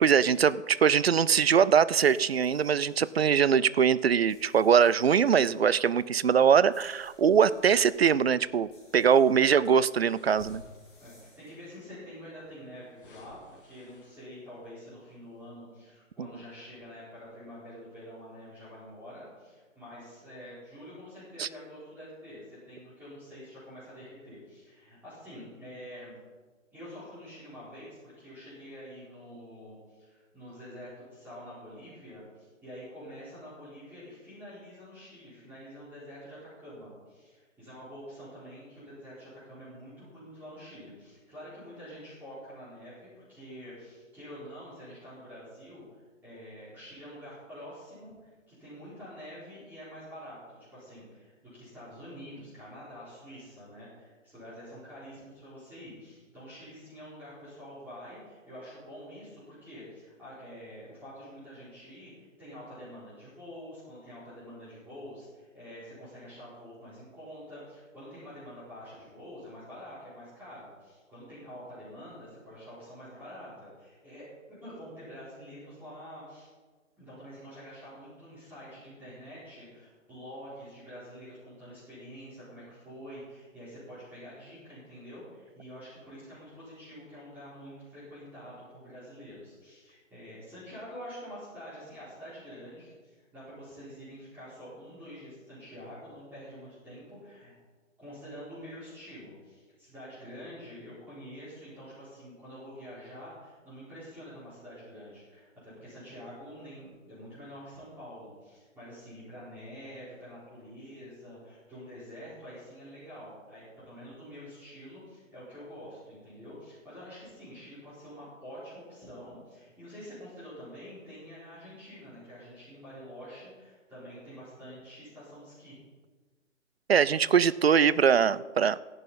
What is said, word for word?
Pois é, a gente tá, tipo, a gente não decidiu a data certinho ainda, mas a gente tá planejando, tipo, entre, tipo, agora junho, mas eu acho que é muito em cima da hora, ou até setembro, né? Tipo, pegar o mês de agosto ali no caso, né? Tem que ver se em setembro ainda tem neve por lá, porque não sei, talvez se no fim do ano, quando já chega na época da primavera e do verão, a neve já vai embora. Mas é, julho com certeza e agosto deve ter. Setembro que eu não sei se já começa a derreter. Assim, é, eu só fui no Chile uma vez, porque eu cheguei aí no, nos desertos de sal na Bolívia, e aí começa na Bolívia e finaliza no Chile, finaliza no deserto de Atacama. Isso é uma boa opção também, que o deserto de Atacama é muito bonito lá no Chile. Claro que muita gente foca na neve, porque, queira ou não, se a gente está no Brasil, é, o Chile é um lugar próximo que tem muita neve e é mais barato, tipo assim, do que Estados Unidos, Canadá, Suíça, né? Esses lugares aí são caríssimos para você ir. Então, o Chile sim é um lugar que o pessoal vai. Eu acho bom isso porque a- é, o fato de muita gente ir tem alta demanda de voos. Quando tem alta demanda de voos, é, você consegue achar voos mais em conta. Quando tem uma demanda baixa de voos, é mais barato, é mais caro. Quando tem alta demanda, você pode achar a opção mais barata. É, vão ter brasileiros lá, então também você consegue achar muito em site de internet, blogs de brasileiros contando experiência, como é que foi, e aí você pode pegar dica, entendeu? E eu acho que por isso que é muito positivo, que é um lugar muito frequentado por brasileiros. É, Santiago eu acho que é uma cidade, assim, a cidade grande, dá para vocês irem ficar só um, dois dias em Santiago, não perde muito tempo, considerando o meu estilo. Cidade grande, eu conheço, então, tipo assim, quando eu vou viajar, não me impressiona ver uma cidade grande. Até porque Santiago nem, é muito menor que São Paulo. Mas, assim, ir pra neve, pra natureza, pra um deserto, aí sim é legal. Aí, pelo menos o meu estilo é o que eu gosto, entendeu? Mas eu acho que sim, Chile pode ser uma ótima opção. E não sei se você considerou também, tem a Argentina, né? Que a Argentina, em Bariloche, também tem bastante estação de esqui. É, a gente cogitou ir pra, pra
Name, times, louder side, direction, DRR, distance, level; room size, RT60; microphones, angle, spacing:
voice 1, 0.0-10.6 21.4-21.5 126.9-128.8, right 7 dB, 50° right, 18 dB, 0.4 m, -22 dB
sound 1, 1.9-11.8, left 1 dB, 10° left, 4.3 m, -60 dB
sound 2, 10.0-11.4 12.4-14.4 15.0-15.2, left 2 dB, 40° left, 2.1 m, -52 dB
voice 2, 11.0-26.1 26.7-50.4 50.7-74.3 74.6-76.5 77.0-97.5 98.0-125.7, equal, 5° right, -14 dB, 4.2 m, -47 dB
15.5 x 11.0 x 4.2 m, 1.4 s
figure-of-eight pair, 150°, 39 cm